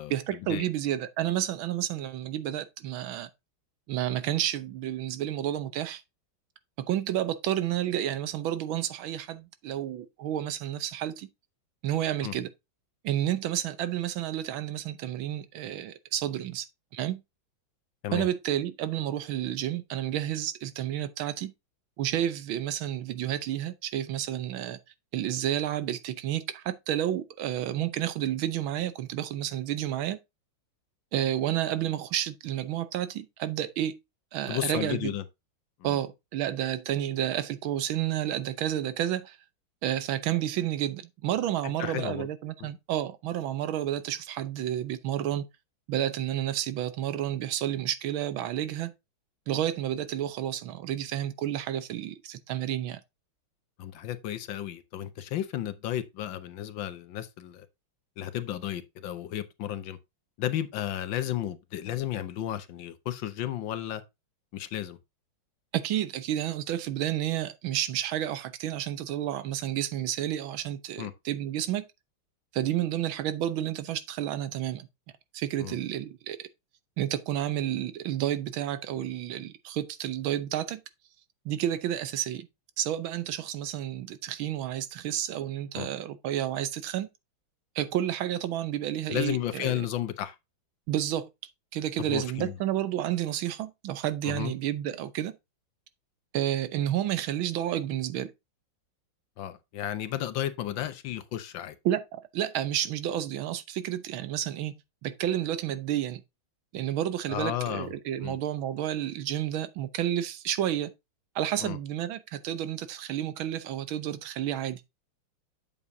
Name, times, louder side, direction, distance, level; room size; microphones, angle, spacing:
voice 1, 0.1-3.3 3.9-6.0 6.8-11.3 11.8-12.5 13.0-16.7 16.9-17.2 18.1-21.5 22.0-24.8 25.1-30.2 31.1-34.0 34.3-35.1 35.8-39.4 39.8-45.5 45.9-48.9 49.5-53.0 65.7-71.9 72.5-74.9 75.3-76.5 77.0-80.8 81.4-82.5 82.8-87.1 87.7-89.8 90.9-91.3 91.7-95.4 96.3-98.3 101.8-104.7 105.0-106.2 106.7-110.9 111.3-114.8, right 11 dB, 75° right, 1.6 m, -30 dB
voice 2, 34.5-35.2 35.8-36.0 41.8-42.3 42.6-42.7 53.8-57.7 58.2-60.0 60.4-64.0 64.5-65.0 71.0-71.1 75.6-75.8 85.7-85.9 89.1-90.4 92.1-92.6 94.2-94.5 99.4-101.8 107.3-107.9 108.2-108.4 111.6-111.8, left 11 dB, 70° left, 1.5 m, -33 dB
8.3 x 7.1 x 2.7 m
omnidirectional pair, 2.3 m